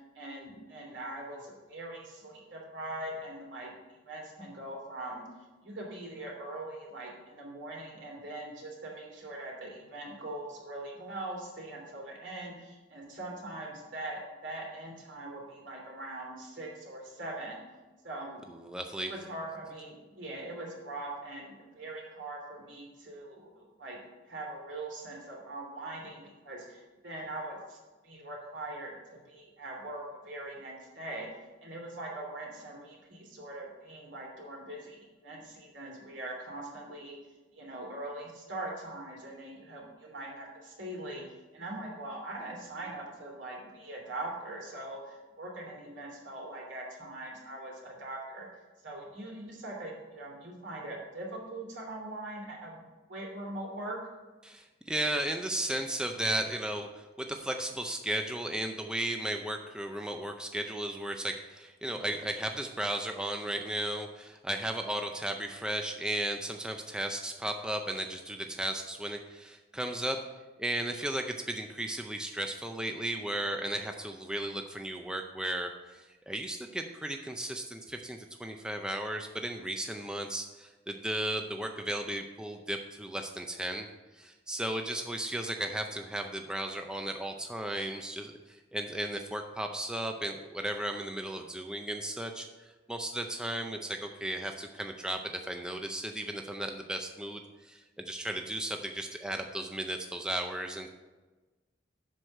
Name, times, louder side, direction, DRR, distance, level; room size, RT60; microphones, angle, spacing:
voice 1, 0.1-3.7 4.0-5.2 5.6-17.6 18.0-18.4 19.0-24.0 24.2-27.8 28.0-29.0 29.2-31.3 31.6-37.2 37.5-41.2 41.5-48.5 48.8-52.8 53.1-54.0, right 1 dB, 70° right, -2 dB, 2.9 m, -42 dB
voice 2, 18.6-19.1 54.4-70.2 70.6-83.9 84.1-100.9, right 1 dB, 5° right, 4 dB, 0.5 m, -35 dB
7.7 x 6.3 x 6.5 m, 1.2 s
head